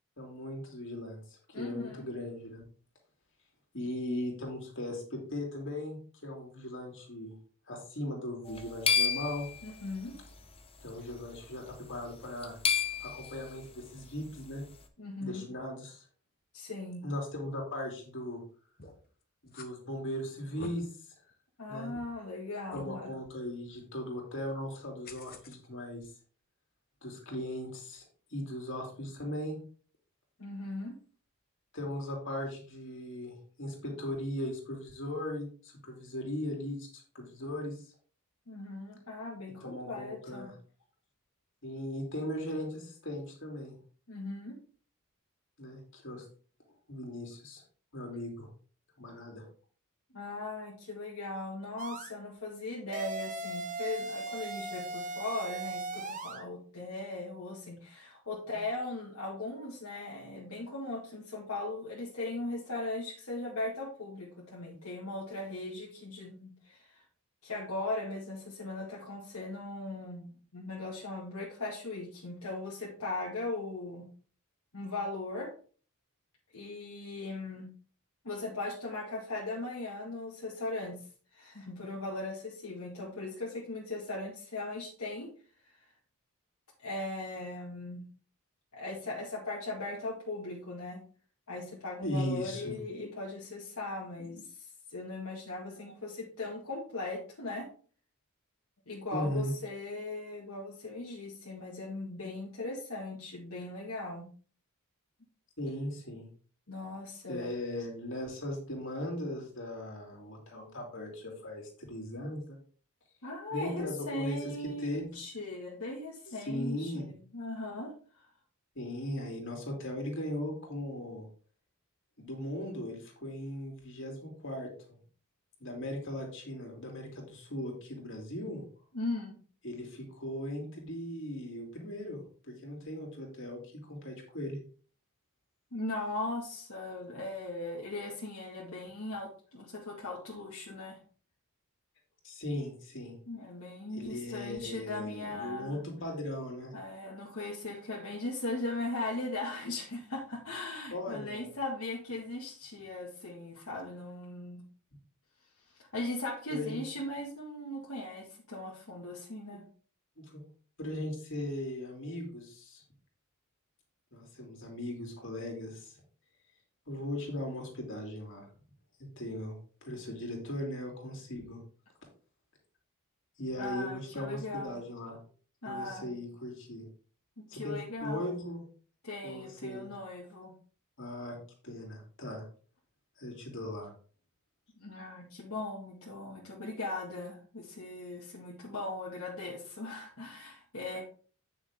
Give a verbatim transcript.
São muitos vigilantes, porque é muito Uhum. grande, né. E temos o VSPP também, que é um vigilante acima do vigilante normal. Uhum. Então o vigilante já está preparado para acompanhamento desses VIPs, né, Uhum. destinados. Sim. Nós temos a parte do dos bombeiros civis, né. Ah, legal. Toma conta aí de todo o hotel, não só dos hóspedes, mas dos clientes e dos hóspedes também. Uhum. Temos a parte de inspetoria e supervisor supervisoria ali, de supervisores. Uhum. Ah, bem Que tomam completo. conta e tem meu gerente assistente também. Uhum. Né, que é o Vinícius, meu amigo, camarada. Ah, que legal. Nossa, eu não fazia ideia, assim, porque quando a gente vê por fora, né, escuta falar hotel ou assim, hotel, alguns, né, é bem comum aqui em São Paulo eles terem um restaurante que seja aberto ao público também. Tem uma outra rede que de que agora mesmo essa semana tá acontecendo um um negócio que chama Breakfast Week, então você paga o um valor e você pode tomar café da manhã nos restaurantes, por um valor acessível. Então por isso que eu sei que muitos restaurantes realmente têm eh, essa essa parte aberta ao público, né. Aí você paga um valor Isso. e e pode acessar, mas eu não imaginava, assim, que fosse tão completo, né. Igual Uhum. você igual você me disse, mas é bem interessante, bem legal. Sim, sim. Nossa. Eh, nessas demandas da o hotel tá aberto já faz três anos, né. Ah, é Dentre as ocorrências que teve recente, é bem recente. Sim. Aham. Sim, aí nosso hotel ele ganhou como do mundo, ele ficou em vigésimo quarto. Da América Latina da América do Sul aqui do Brasil, Hum. ele ficou entre o primeiro, porque não tem outro hotel que compete com ele. Nossa, eh, ele é assim, ele é bem alto você falou que é alto luxo, né? Sim, sim. É bem Ele distante da é um minha outro padrão, né. eh, eu não conhecia, porque é bem distante da minha realidade. Eu nem Olha sabia que existia, assim, sabe, não a gente sabe que Por a gente existe, mas não não conhece tão a fundo assim, né. Por a gente ser amigos nós sermos amigos, colegas, eu vou te dar uma hospedagem lá. Eu tenho por eu ser diretor, né, eu consigo. E aí eu vou Ah, te que dar uma legal. hospedagem lá, pra você Ah. ir curtir. Você Que tem legal. noivo ou Tenho, tenho você noivo. Ah, que pena. Tá, eu te dou lá. Ah, que bom, muito muito obrigada. Vai ser vai ser muito bom, agradeço. Eh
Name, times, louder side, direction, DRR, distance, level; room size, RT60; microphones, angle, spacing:
voice 1, 0.2-1.2 1.5-2.6 3.7-7.4 7.7-9.5 10.8-12.6 13.0-14.6 15.2-16.0 17.0-18.4 19.4-20.8 21.7-21.9 22.7-26.1 27.0-28.0 28.3-29.6 31.7-36.9 37.1-37.8 39.6-40.5 41.6-43.7 45.6-46.2 46.9-47.6 47.9-48.5 49.0-49.4 92.0-92.8 94.2-94.4 99.1-99.5 105.6-106.3 107.3-112.6 113.5-115.2 116.3-117.1 118.7-121.3 122.2-124.7 125.6-128.6 129.6-133.6 133.9-134.6 142.2-143.1 143.9-146.7 150.9-151.5 156.5-156.8 160.2-160.4 160.8-162.8 164.1-165.9 166.9-168.5 169.0-171.6 173.4-175.2 175.6-176.9 177.5-178.6 179.2-179.9 181.0-181.4 181.6-182.4 183.2-183.9, left 1 dB, 60° left, 0 dB, 3.1 m, -38 dB
voice 2, 1.5-2.1 9.6-10.2 15.0-15.5 16.5-17.0 21.6-23.1 30.4-31.0 38.5-40.5 44.1-44.6 50.1-67.0 67.4-74.1 74.7-75.5 76.5-77.7 78.2-81.0 81.3-85.3 86.8-88.0 88.7-91.0 91.5-97.7 98.9-104.3 106.7-107.5 113.2-118.3 128.9-129.4 135.7-141.0 143.3-145.8 146.7-154.6 155.7-159.6 173.6-174.9 175.6-176.2 177.4-178.3 179.0-180.5 184.8-191.0, left 2 dB, 75° left, -4 dB, 2.1 m, -39 dB
sound 1, 8.4-10.2 11.1-11.4 11.7-11.8 12.2-13.5, left 7 dB, 25° left, 0.9 m, -30 dB
sound 2, 18.8-19.1 19.5-19.7 20.3-20.7 21.3-21.4 21.9-22.0 22.7-22.9 25.0-25.6, left 3 dB, 45° left, 1.3 m, -47 dB
sound 3, 51.8-52.1 52.9-56.4, right 3 dB, 35° right, 0.9 m, -38 dB
9.2 x 6.6 x 3.7 m, 0.42 s
head